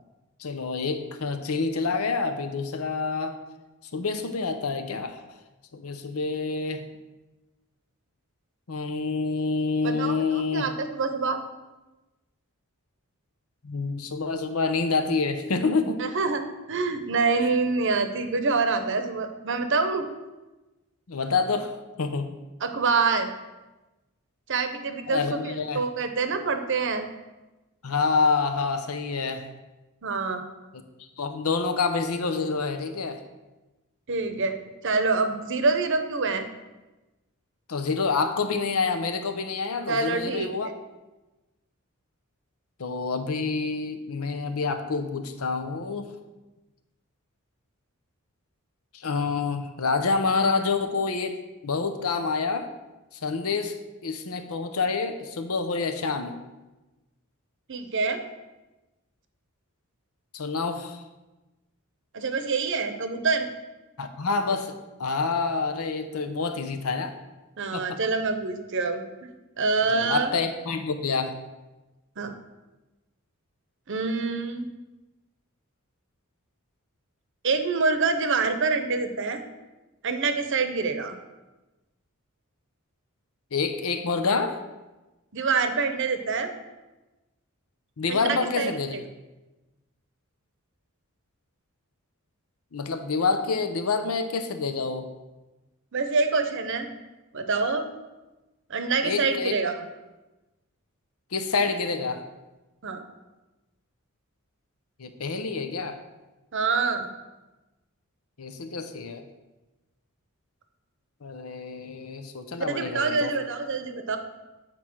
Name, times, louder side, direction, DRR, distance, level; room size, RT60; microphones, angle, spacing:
voice 1, 0.4-3.4 3.9-5.2 5.7-6.8 8.7-10.7 13.6-16.0 21.1-22.4 25.1-25.8 27.8-29.5 31.2-33.2 37.7-40.7 42.8-46.1 48.9-51.4 51.6-52.7 53.2-53.8 54.0-56.3 60.3-61.0 64.0-64.7 65.0-67.1 67.7-68.0 69.9-71.3 83.5-84.6 88.0-89.0 92.7-95.1 99.0-99.5 101.3-102.2 105.0-106.0 108.4-109.2 111.2-113.3, left 4 dB, 85° left, 8 dB, 0.8 m, -27 dB
voice 2, 9.8-11.4 16.0-16.4 16.7-20.1 22.6-23.3 24.5-27.1 30.0-30.4 34.1-34.6 34.8-36.5 39.9-40.7 57.7-58.2 62.1-63.5 67.6-69.0 69.6-70.3 72.2-72.3 73.9-74.7 77.4-79.4 80.0-81.2 85.3-86.5 88.1-89.0 95.9-96.9 97.3-97.9 98.7-99.8 102.8-103.0 106.5-107.1 112.6-114.2, right 4 dB, 60° right, 8 dB, 0.8 m, -26 dB
8.5 x 4.4 x 6.0 m, 1.1 s
head